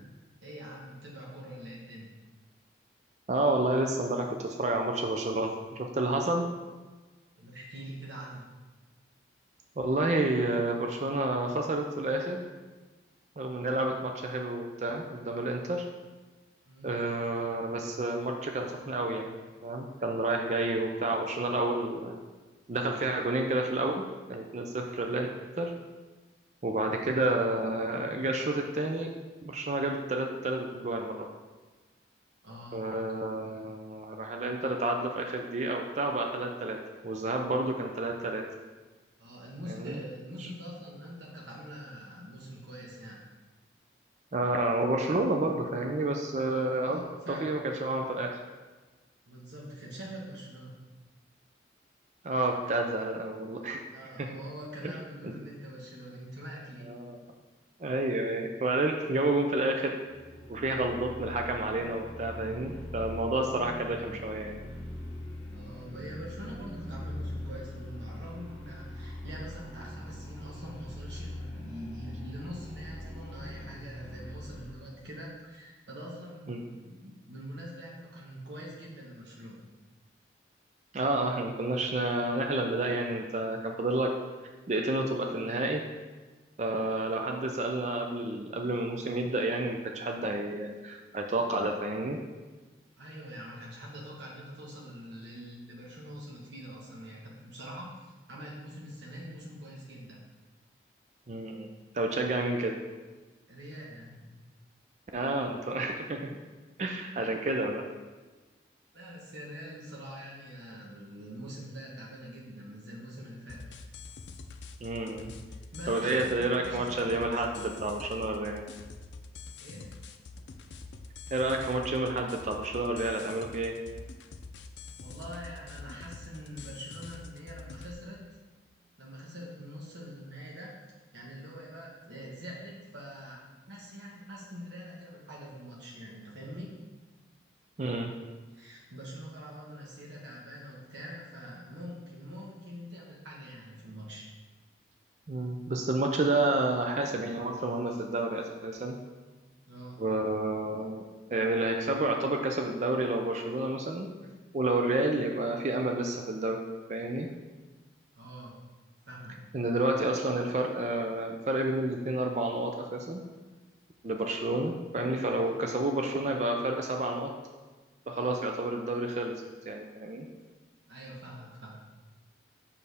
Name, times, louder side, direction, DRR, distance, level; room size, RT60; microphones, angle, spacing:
voice 1, 0.4-2.1 7.4-8.4 16.7-16.9 26.9-27.2 32.4-32.8 39.2-43.2 46.8-47.5 49.3-50.7 53.9-56.9 65.5-79.6 93.0-100.2 103.5-104.3 108.9-113.6 115.5-117.3 119.6-119.9 125.0-128.4 129.0-130.7 131.1-133.4 133.7-136.8 138.5-144.3 149.7-150.0 158.1-158.6 159.0-159.4 165.4-165.5 168.1-168.4 170.9-171.8, equal, 80° right, -3 dB, 1.2 m, -44 dB
voice 2, 3.3-6.5 9.8-12.4 13.4-15.9 16.8-19.4 19.6-22.2 22.7-25.3 25.6-25.7 26.6-29.1 29.4-31.3 32.7-36.8 37.0-38.4 39.7-40.0 44.3-47.0 47.4-48.4 52.2-53.8 54.2-54.3 54.8-54.9 55.2-55.3 56.9-57.2 57.8-60.0 60.5-64.6 76.5-76.6 80.9-84.1 84.7-85.8 86.6-92.2 101.3-101.7 101.9-102.8 105.1-106.4 106.8-107.8 114.8-115.3 115.9-118.6 121.3-123.8 137.8-138.1 145.3-149.0 150.0-151.0 151.3-154.1 154.5-156.6 156.9-157.3 159.5-163.2 164.0-167.3 168.1-170.2, right 2 dB, 40° right, 3 dB, 0.4 m, -30 dB
sound 1, 60.1-74.8, left 1 dB, 35° left, 1.2 m, -42 dB
sound 2, 113.5-127.9, left 3 dB, 85° left, 0.5 m, -46 dB
6.5 x 5.5 x 3.5 m, 1.3 s
head